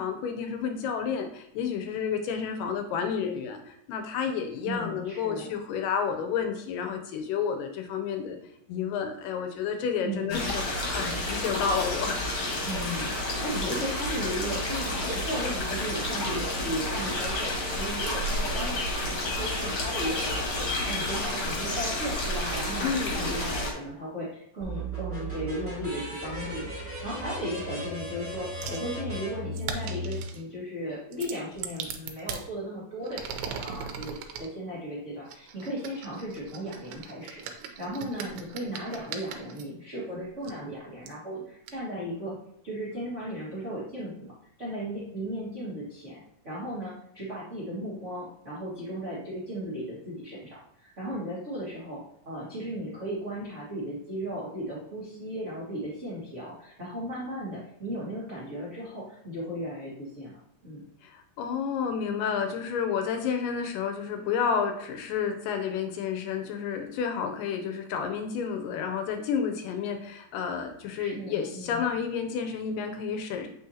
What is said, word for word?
不一定是问教练，也许是这个健身房的管理人员，那他也一样嗯，能够是。去回答我的问题，然后解决我的这方面的疑问。哎，我觉得这点真的是，嗯。哎，提醒到了我。嗯，那你觉得他是有一个更好的教练，还是你上这个去按照教练？因为如果说他当时说出他的一个很多很多教练是吧？然后那那可能他会更更这个用力的去帮助。然后还有一个小建议就是说，我会建议，如果你现在的一个嗯就是力量训练没有做的那么多的时候啊，就是在现在这个阶段，你可以先尝试只从哑铃开始。然后呢，你可以拿两个哑铃，你适合的重量的哑铃，然后站在一个就是健身房里面不是都有镜子吗？站在一一面镜子前，然后呢，只把自己的目光，然后集中在这个镜子里的自己身上。然后你在做的时候，呃，其实你可以观察自己的肌肉、自己的呼吸，然后自己的线条，然后慢慢的，你有那个感觉了之后，你就会越来越自信了。嗯。哦，明白了，就是我在健身的时候，就是不要只是在那边健身，就是最好可以就是找一面镜子，然后在镜子前面，呃，就是是的，也相嗯。当于一边健身一边可以审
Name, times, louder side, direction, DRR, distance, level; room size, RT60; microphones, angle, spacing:
voice 1, 0.0-8.4 8.7-12.2 22.8-23.3 61.0-73.5, left 6 dB, 75° left, 6 dB, 2.1 m, -30 dB
voice 2, 4.6-5.5 10.0-10.5 12.6-42.3 42.6-44.3 44.6-60.8 71.0-71.9, equal, 70° right, -8 dB, 0.6 m, -36 dB
sound 1, 10.3-23.7, left 1 dB, 50° left, 1.7 m, -30 dB
sound 2, 24.6-30.2, right 1 dB, 5° right, 1.0 m, -36 dB
Ibuprofen packet, 28.6-28.9 29.5-30.4 31.1-32.4 33.0-34.5 35.3-39.6 40.4-40.5 41.1-41.2 41.7-41.8, right 7 dB, 90° right, 2.5 m, -39 dB
7.5 x 4.6 x 2.8 m, 0.74 s
omnidirectional pair, 4.1 m